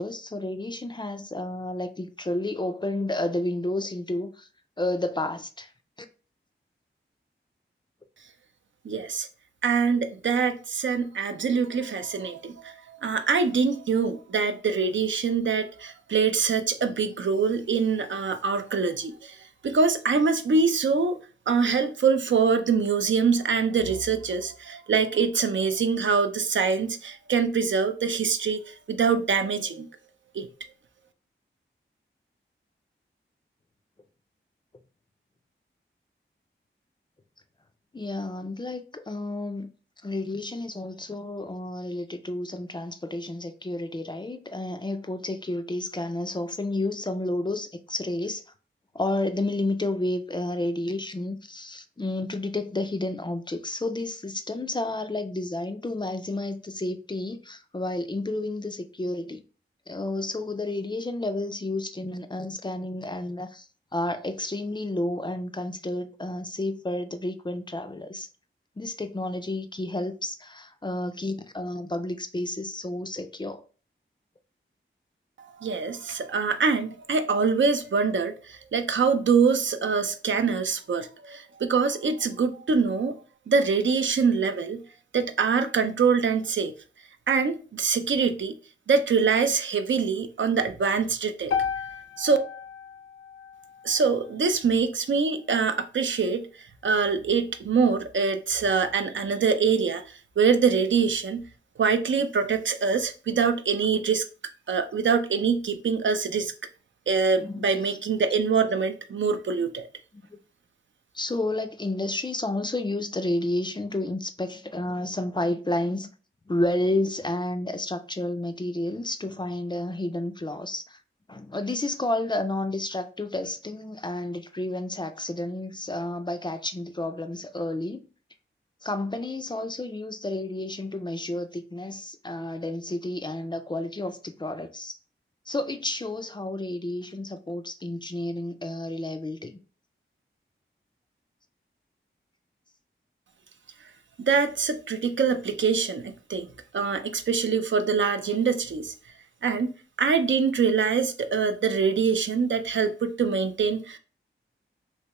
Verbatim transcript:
So radiation has uh, like literally opened uh, the windows into uh, the past. Yes, and that's an absolutely fascinating. Uh, I didn't know that the radiation that played such a big role in uh, archaeology, because I must be so uh, helpful for the museums and the researchers. Like it's amazing how the science can preserve the history without damaging it. Yeah, and like um, radiation is also uh, related to some transportation security, right? Uh, airport security scanners often use some low dose X-rays or the millimeter wave uh, radiation mm, to detect the hidden objects. So these systems are like designed to maximize the safety while improving the security. Uh, so the radiation levels used in uh, scanning and uh, are extremely low and considered uh, safe for the frequent travelers. This technology key helps uh, keep uh, public spaces so secure. Yes, uh, and I always wondered like how those uh, scanners work because it's good to know the radiation level that are controlled and safe and the security that relies heavily on the advanced tech. So so this makes me uh, appreciate uh, it more. It's uh, an another area where the radiation quietly protects us without any risk, uh, without any keeping us risk uh, by making the environment more polluted. So, like industries also use the radiation to inspect uh, some pipelines, wells, and structural materials to find uh, hidden flaws. Uh, this is called uh, non-destructive testing, and it prevents accidents uh, by catching the problems early. Companies also use the radiation to measure thickness, uh, density, and the quality of the products. So it shows how radiation supports engineering uh, reliability. That's a critical application, I think, uh, especially for the large industries. And I didn't realize uh, the radiation that helped to maintain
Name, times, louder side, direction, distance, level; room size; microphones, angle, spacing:
voice 1, 0.0-4.5 4.8-5.7 37.9-39.7 40.0-48.4 48.9-59.4 59.9-63.7 63.9-68.3 68.8-73.6 107.4-107.7 111.1-116.1 116.5-121.0 121.3-128.1 128.8-135.0 135.5-139.6, left 2 dB, 20° left, 0.4 m, -31 dB
voice 2, 8.8-9.3 9.6-19.4 19.6-21.2 21.5-29.9 30.3-30.5 75.4-83.2 83.5-84.8 85.1-86.7 87.3-88.5 88.9-91.5 92.2-92.4 93.8-101.4 101.8-104.2 104.7-106.5 107.1-109.9 144.2-146.5 146.7-148.9 149.4-149.7 150.0-154.0, right 5 dB, 65° right, 0.5 m, -24 dB
sound 1, 91.5-95.7, left 7 dB, 75° left, 0.5 m, -35 dB
3.3 x 2.8 x 3.0 m
wide cardioid pair, 65°, 21 cm